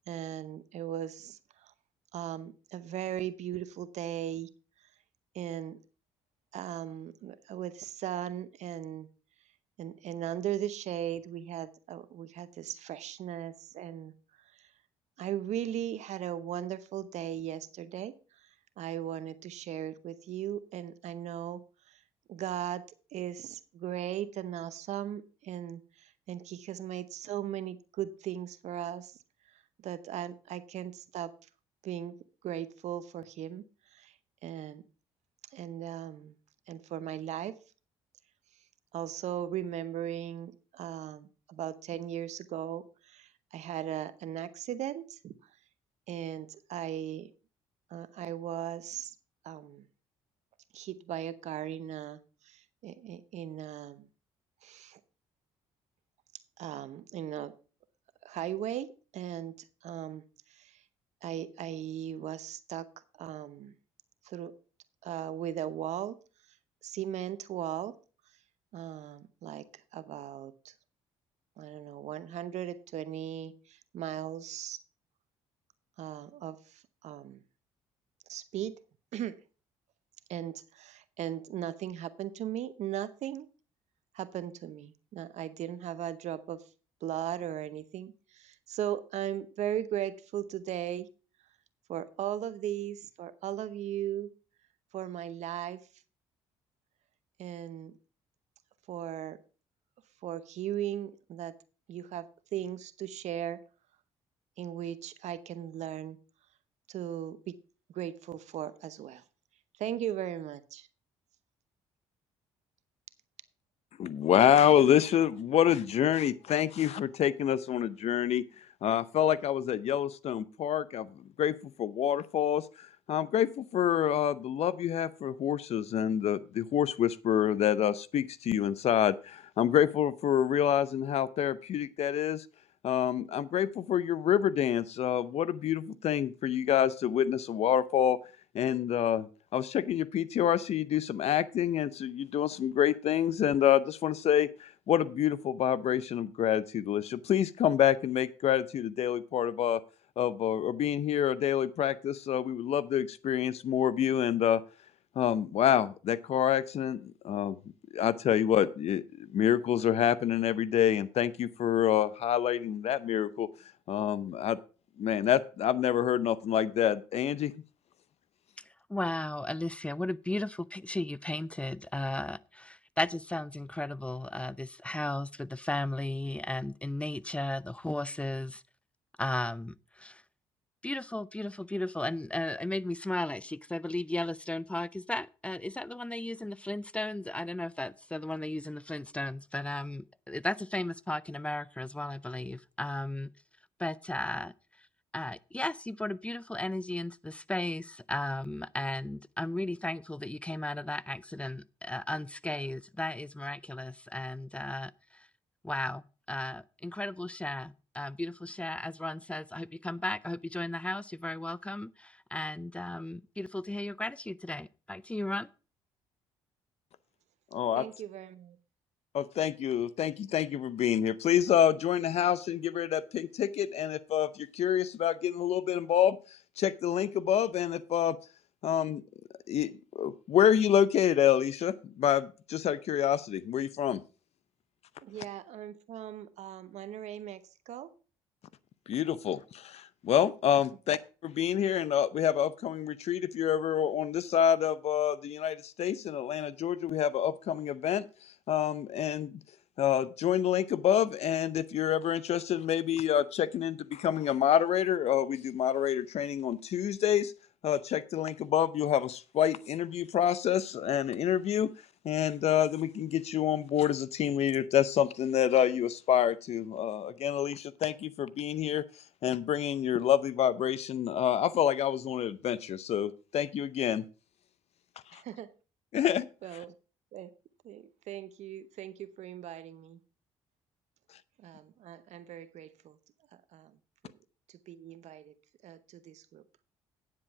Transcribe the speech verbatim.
and it was um, a very beautiful day in um, with sun and and and under the shade we had uh, we had this freshness, and I really had a wonderful day yesterday. I wanted to share it with you, and I know God is great and awesome, and and He has made so many good things for us that I I can't stop being grateful for Him and and um, and for my life. Also remembering um, about ten years ago, I had a, an accident, and I uh, I was um, hit by a car in a in a um, in a highway, and um, I I was stuck um, through uh, with a wall, cement wall, um, like about I don't know one hundred twenty miles uh, of um, speed, and and nothing happened to me. Nothing happened to me. No, I didn't have a drop of blood or anything. So I'm very grateful today for all of these, for all of you, for my life, and for for hearing that you have things to share in which I can learn to be grateful for as well. Thank you very much. Wow, Alicia, what a journey. Thank you for taking us on a journey. Uh, I felt like I was at Yellowstone Park. I'm grateful for waterfalls. I'm grateful for uh, the love you have for horses and the, the horse whisperer that uh, speaks to you inside. I'm grateful for realizing how therapeutic that is. Um, I'm grateful for your river dance. Uh, what a beautiful thing for you guys to witness a waterfall. And uh, I was checking your P T R, I see you do some acting, and so you're doing some great things. And I uh, just want to say, what a beautiful vibration of gratitude, Alicia. Please come back and make gratitude a daily part of uh, of uh, or being here a daily practice. Uh, we would love to experience more of you. And uh, um, wow, that car accident! Uh, I tell you what, it, miracles are happening every day. And thank you for uh, highlighting that miracle. Um, I man, that I've never heard nothing like that, Angie. Wow, Alicia, what a beautiful picture you painted. Uh, that just sounds incredible. Uh, this house with the family and in nature, the horses. Um, beautiful, beautiful, beautiful. And uh, it made me smile actually, because I believe Yellowstone Park, is that uh, is that the one they use in the Flintstones? I don't know if that's the one they use in the Flintstones, but um, that's a famous park in America as well, I believe. Um, but uh, Uh, yes, you brought a beautiful energy into the space, um, and I'm really thankful that you came out of that accident uh, unscathed. That is miraculous, and uh, wow, uh, incredible share, uh, beautiful share. As Ron says, I hope you come back. I hope you join the house. You're very welcome, and um, beautiful to hear your gratitude today. Back to you, Ron. Oh, I, Thank you very much. Oh, thank you, thank you, thank you for being here. Please uh, join the house and get rid of that pink ticket. And if uh, if you're curious about getting a little bit involved, check the link above. And if uh, um, it, where are you located, Alicia? By just out of curiosity, where are you from? Yeah, I'm from um, Monterrey, Mexico. Beautiful. Well, um, thank you for being here, and uh, we have an upcoming retreat. If you're ever on this side of uh, the United States in Atlanta, Georgia, we have an upcoming event, um, and uh, join the link above. And if you're ever interested in maybe uh, checking into becoming a moderator, uh, we do moderator training on Tuesdays. Uh, check the link above. You'll have a slight interview process and an interview, and uh, then we can get you on board as a team leader if that's something that uh, you aspire to. Uh, again, Alicia, thank you for being here and bringing your lovely vibration. Uh, I felt like I was on an adventure, so thank you again. Well, thank you. Thank you for inviting me. Um, I, I'm very grateful to, uh, um, to be invited uh, to this group.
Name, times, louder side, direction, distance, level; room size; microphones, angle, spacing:
voice 1, 0.1-1.7 2.1-4.5 5.3-5.8 6.5-9.1 9.8-14.1 14.6-14.7 15.2-18.1 18.8-21.6 21.9-22.0 22.3-22.8 23.1-29.2 29.8-31.3 31.8-32.1 32.4-33.6 33.9-34.1 34.4-34.8 35.5-36.3 36.7-37.5 38.9-45.3 46.1-47.3 47.9-49.1 49.4-49.9 50.7-54.1 54.6-55.0 56.6-57.5 58.2-59.5 59.8-60.2 60.5-60.8 61.2-62.9 63.2-63.7 64.2-64.5 65.0-66.2 66.8-67.9 68.7-69.6 69.9-70.7 71.6-74.8 76.0-77.4 78.3-78.7 79.1-79.4 80.3-83.5 84.1-86.6 87.0-91.1 91.9-94.3 94.9-95.8 97.4-97.9 98.9-99.4 100.2-101.5 101.9-102.3 102.5-103.6 104.6-106.2 106.9-107.5 107.9-109.2 109.8-110.9 217.7-218.6 235.0-237.4 237.7-237.9 275.1-275.5 276.4-276.7 277.1-277.3 277.6-280.0 281.4-283.0 283.5-283.8 284.7-285.3 285.6-286.4, right 11 dB, 65° right, 0.9 m, -38 dB
voice 2, 114.0-118.4 118.8-121.1 121.4-132.4 132.8-138.2 138.5-149.8 150.2-154.6 155.2-157.6 157.9-163.5 163.9-164.6 165.0-167.5 217.5-217.9 219.1-226.2 226.6-228.2 228.6-229.0 229.5-234.0 238.9-248.1 248.5-249.3 249.8-257.3 257.6-261.7 262.0-268.8 269.2-274.0 275.1-275.2 275.9-276.3, left 10 dB, 60° left, 0.6 m, -27 dB
voice 3, 168.9-178.6 179.2-180.2 180.8-193.3 193.8-194.5 195.1-205.3 205.6-206.0 206.3-215.5, left 1 dB, 10° left, 0.5 m, -35 dB
9.6 x 7.6 x 4.8 m
hypercardioid pair, 55°, 12 cm